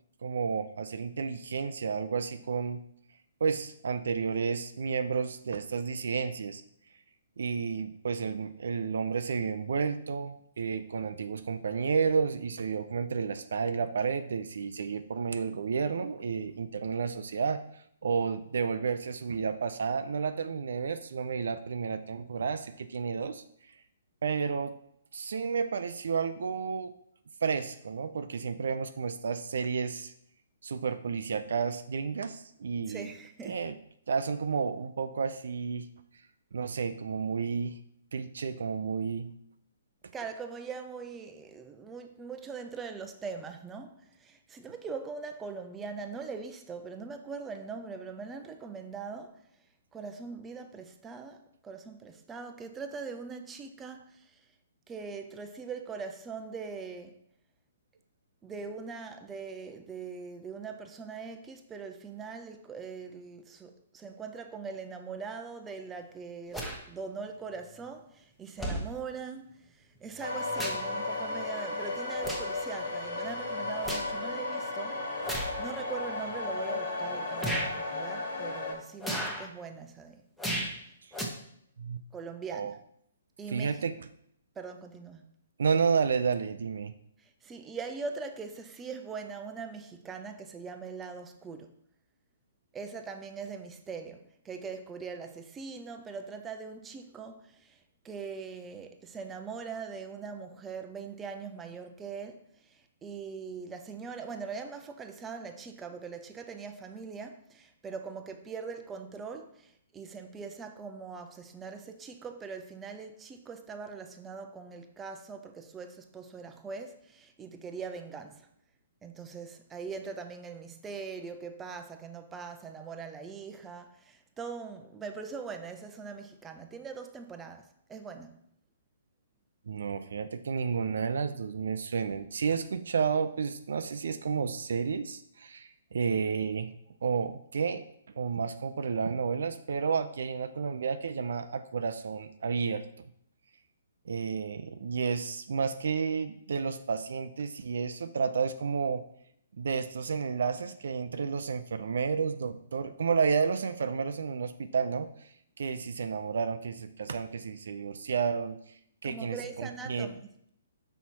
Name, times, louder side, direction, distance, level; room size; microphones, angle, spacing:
voice 1, 0.2-2.8 3.4-6.6 7.4-17.6 18.0-23.4 24.2-24.7 25.1-26.9 27.4-30.1 30.6-33.1 33.4-33.8 34.1-35.9 36.5-37.8 38.1-39.3 81.8-82.0 82.5-82.7 83.5-83.9 85.6-86.9 129.7-136.7 137.0-137.8 138.2-142.8 144.1-149.0 149.6-155.1 155.6-158.6 159.0-160.1, right 5 dB, 65° right, 0.4 m, -31 dB
voice 2, 32.9-33.6 40.1-49.4 49.9-54.4 54.9-57.2 58.4-80.2 82.1-82.8 83.4-83.8 84.6-85.2 87.2-91.8 92.7-118.5 119.0-128.4 159.0-160.3, right 5 dB, 15° right, 0.5 m, -42 dB
sound 1, 66.5-66.8 67.8-67.9 68.6-68.9 70.1-70.9 71.3-71.5 72.2-72.6 73.1-74.1 75.2-75.6 76.3-76.4 77.4-77.7 79.0-79.5 80.4-80.8 81.1-81.3, equal, 5° left, 1.0 m, -35 dB
sound 2, 70.2-78.7, left 2 dB, 50° left, 1.6 m, -34 dB
5.6 x 4.0 x 4.4 m
figure-of-eight pair, 125°, 0 cm